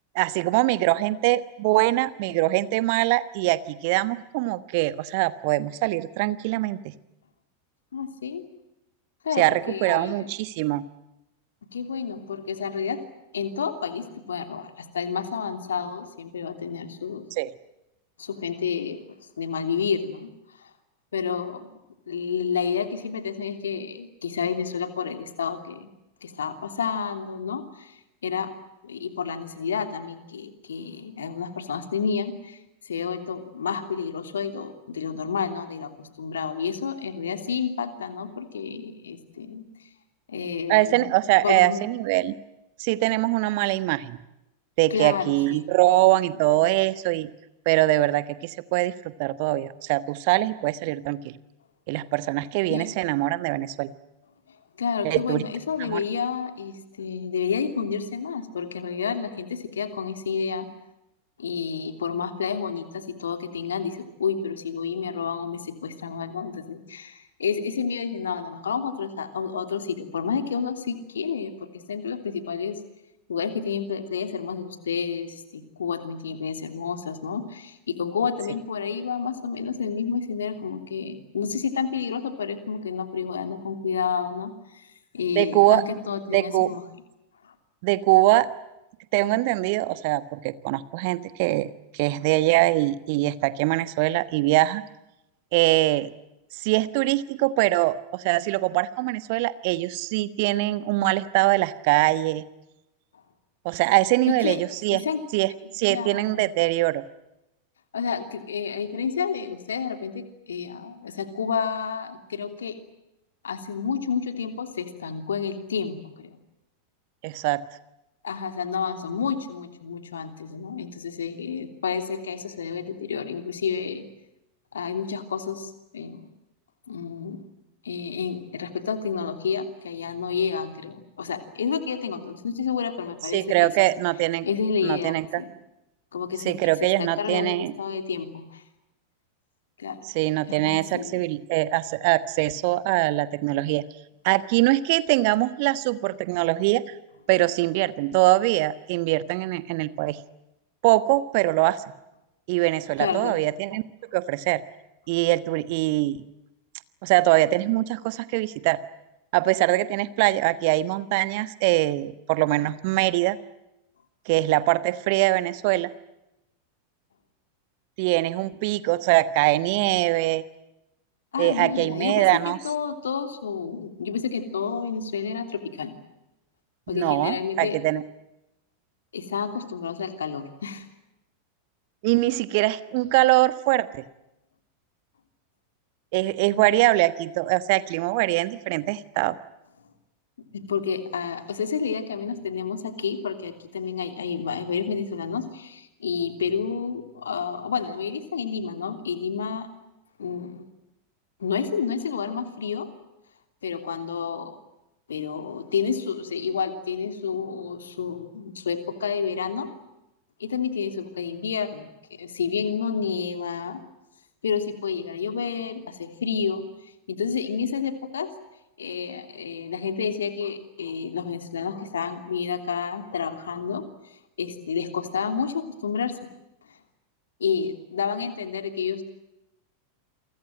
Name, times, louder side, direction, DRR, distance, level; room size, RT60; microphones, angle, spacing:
voice 1, 0.1-6.9 9.4-10.8 17.4-17.5 40.7-42.4 42.8-44.2 44.8-47.3 47.6-51.4 51.9-53.9 55.0-55.4 55.9-56.0 85.3-85.8 86.3-86.7 87.8-88.5 89.1-94.8 95.5-96.1 96.6-102.4 103.6-105.0 105.3-107.0 117.2-117.6 133.3-134.5 134.8-135.4 136.4-137.7 140.1-143.8 144.2-146.8 147.3-150.2 150.8-151.8 152.5-153.8 154.1-154.6 155.1-156.2 157.0-158.8 159.3-163.4 164.3-165.9 168.0-170.4 171.4-172.6 176.9-178.0 182.0-183.9 186.1-189.3, right 18 dB, 50° right, 15 dB, 1.3 m, -22 dB
voice 2, 7.9-8.4 9.2-10.3 11.7-13.0 13.3-17.2 18.2-19.0 19.4-20.3 20.6-20.7 21.1-21.7 22.1-25.9 26.2-27.9 28.2-28.5 28.8-32.6 32.8-39.7 40.3-41.1 41.4-41.8 44.9-45.6 46.5-46.6 52.7-52.9 54.8-60.7 61.4-71.5 71.9-72.7 73.3-84.9 85.1-86.8 87.4-87.5 104.4-104.6 104.9-105.2 105.9-106.5 107.9-112.8 113.4-116.3 118.2-124.0 124.7-126.3 126.9-127.4 127.8-133.7 134.4-135.5 136.1-136.5 137.0-138.6 139.8-140.0 140.4-141.2 153.0-153.3 171.3-175.9 176.9-177.8 179.1-180.9 190.5-199.7 200.2-200.7 201.4-202.9 203.6-204.6 205.1-209.7 210.4-213.8 214.4-216.6 217.1-218.3 218.8-223.8 224.4-226.1 227.4-229.0, left 6 dB, 65° left, 8 dB, 3.0 m, -30 dB
29.0 x 23.5 x 7.7 m, 0.90 s
figure-of-eight pair, 90°, 0 cm